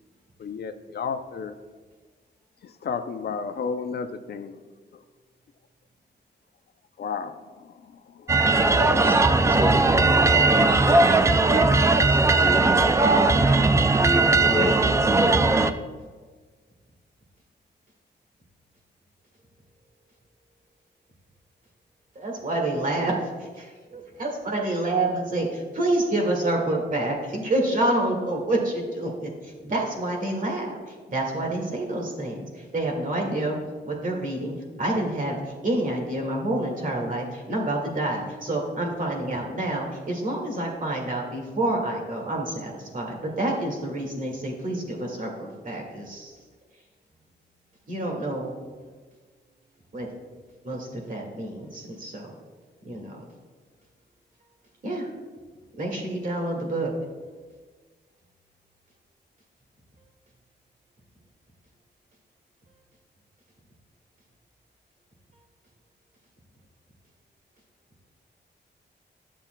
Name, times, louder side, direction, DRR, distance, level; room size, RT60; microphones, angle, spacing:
voice 1, 0.4-1.6 2.6-4.6 4.9-5.0 7.0-8.8, left 5 dB, 60° left, 8 dB, 0.5 m, -33 dB
sound 1, 8.3-15.7, right 3 dB, 15° right, 0.3 m, -19 dB
voice 2, 8.9-11.1 11.8-12.7 13.8-14.9, left 1 dB, 10° left, 1 dB, 0.9 m, -31 dB
voice 3, 22.2-33.6 33.8-46.4 47.9-48.5 49.9-50.1 50.6-52.4 52.8-53.2 54.8-55.1 55.8-56.9, right 1 dB, 45° right, 0 dB, 1.9 m, -28 dB
11.0 x 7.0 x 2.2 m, 1.4 s
cardioid pair, 105°, 19 cm